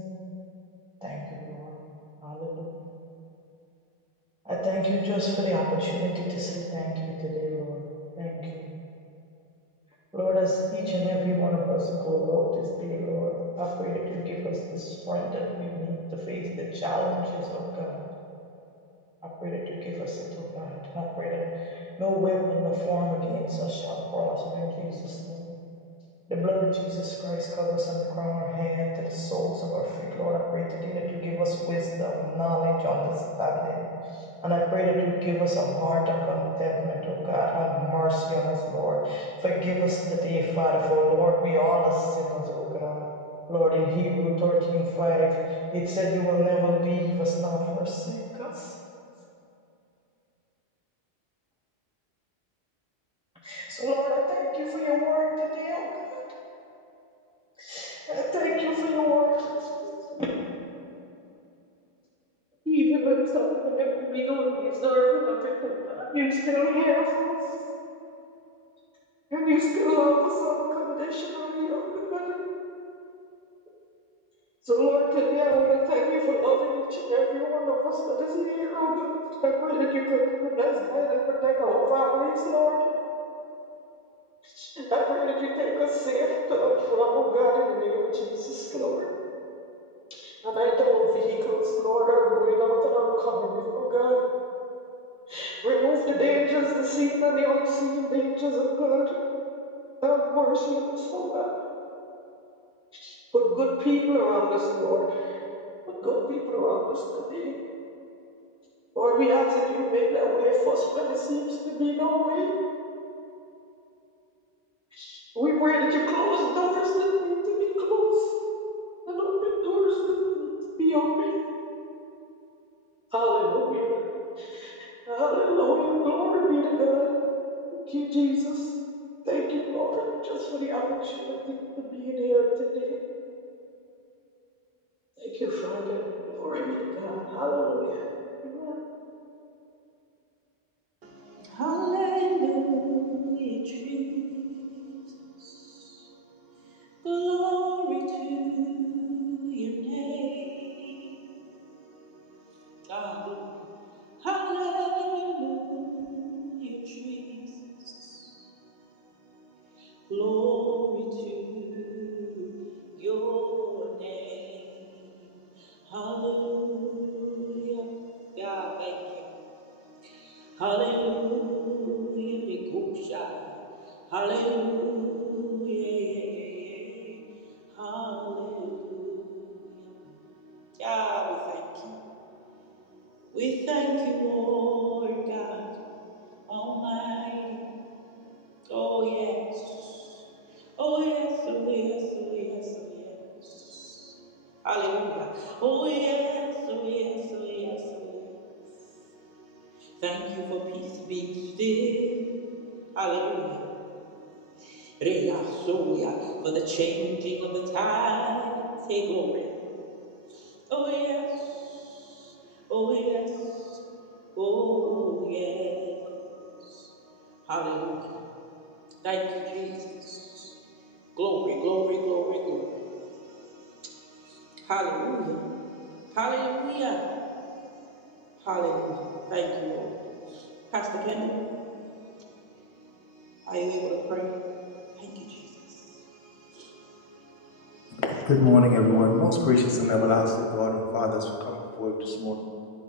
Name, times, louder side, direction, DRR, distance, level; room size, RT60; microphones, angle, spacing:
voice 1, 1.0-1.7 2.2-2.9 4.4-7.8 8.2-8.7 10.1-16.0 16.3-18.1 19.4-25.5 26.3-33.9 34.4-43.0 43.5-48.7 53.4-56.2 57.6-59.7 60.1-60.3 62.7-67.4 69.3-72.3 74.6-79.2 79.4-82.9 84.4-89.1 90.1-94.2 95.3-99.2 100.0-101.6 103.0-105.4 106.0-107.6 108.9-112.5 115.0-118.3 119.1-120.5 120.8-121.4 123.1-124.0 124.4-127.1 127.6-128.7 129.2-132.5 132.7-132.9 135.2-138.0 138.4-138.8, equal, 5° right, -6 dB, 0.7 m, -26 dB
voice 2, 141.0-146.6 147.0-153.7 154.1-158.5 159.8-162.5 163.0-167.9 168.4-169.5 169.8-177.2 177.7-182.0 183.3-185.8 186.5-187.6 188.6-190.3 190.6-194.3 194.6-198.3 199.2-202.3 202.9-203.6 204.6-209.8 210.2-213.9 214.4-217.1 217.5-218.2 219.0-220.5 221.1-225.4 225.7-227.6 228.4-230.0 230.3-231.5 233.3-238.0, right 2 dB, 65° right, 0 dB, 1.1 m, -30 dB
voice 3, 238.2-242.3, left 3 dB, 90° left, 2 dB, 1.1 m, -22 dB
10.0 x 3.7 x 3.9 m, 2.7 s
omnidirectional pair, 1.1 m